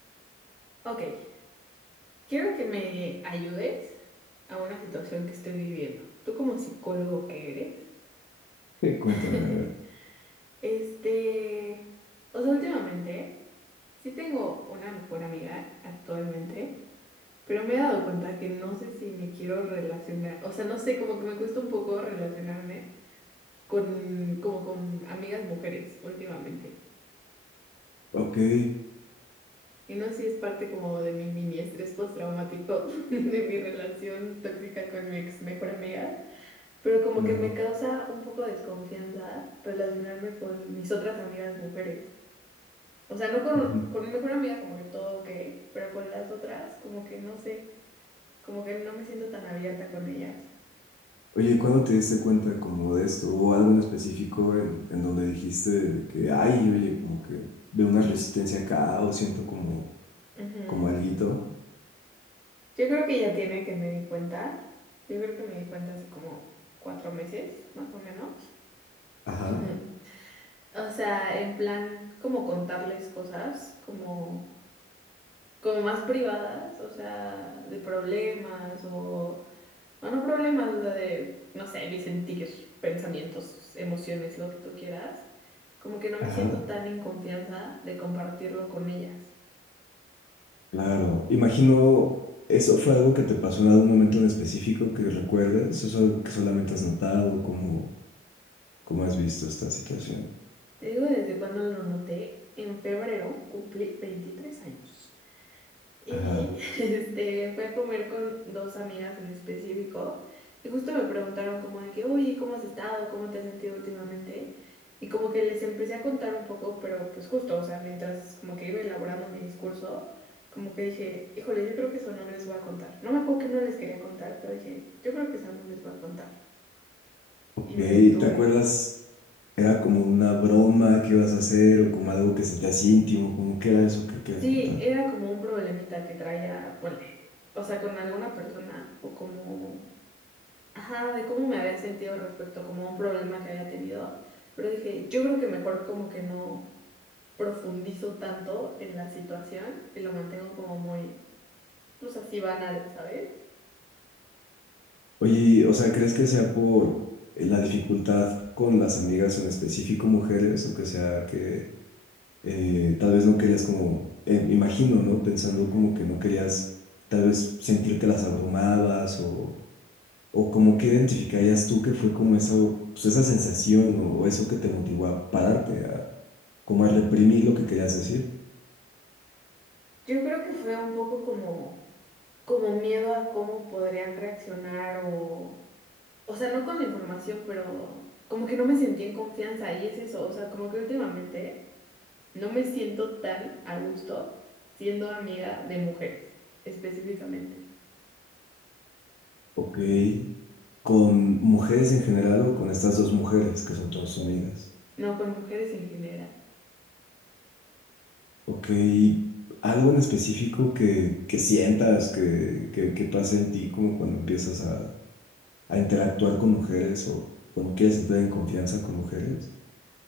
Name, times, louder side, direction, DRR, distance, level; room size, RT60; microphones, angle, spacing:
voice 1, 0.8-1.2 2.3-3.9 4.5-7.7 9.1-10.3 10.6-11.8 12.3-13.3 14.0-16.7 17.5-22.9 23.7-26.7 29.9-42.0 43.1-47.7 48.4-50.4 60.4-61.0 62.8-64.6 65.1-66.4 66.8-68.3 69.4-74.4 75.6-79.4 80.0-85.2 85.8-89.2 100.8-105.1 105.5-105.6 106.1-114.7 115.0-120.0 120.5-126.3 127.7-128.4 134.4-137.2 137.5-139.9 140.7-144.2 144.6-146.7 147.4-151.2 152.0-153.3 165.5-165.9 170.6-170.9 180.1-181.7 182.5-185.6 186.3-188.0 188.3-191.6 192.3-194.3 194.8-196.2 196.6-197.5 205.0-206.3, equal, 5° right, -3 dB, 0.5 m, -32 dB
voice 2, 8.8-9.6 28.1-28.7 37.2-37.5 43.7-43.8 51.4-57.5 57.7-59.8 60.7-61.5 69.3-69.6 86.2-86.5 90.7-92.1 92.5-97.9 98.9-100.3 106.1-106.4 127.8-128.9 129.6-134.4 155.2-156.9 157.4-158.3 158.6-161.6 162.4-166.6 167.1-169.5 170.3-176.0 176.7-178.3 199.7-200.3 200.8-204.5 208.5-209.2 209.6-214.9 215.7-217.2 217.6-219.4, left 4 dB, 85° left, -1 dB, 0.3 m, -23 dB
3.6 x 2.1 x 2.6 m, 1.0 s
head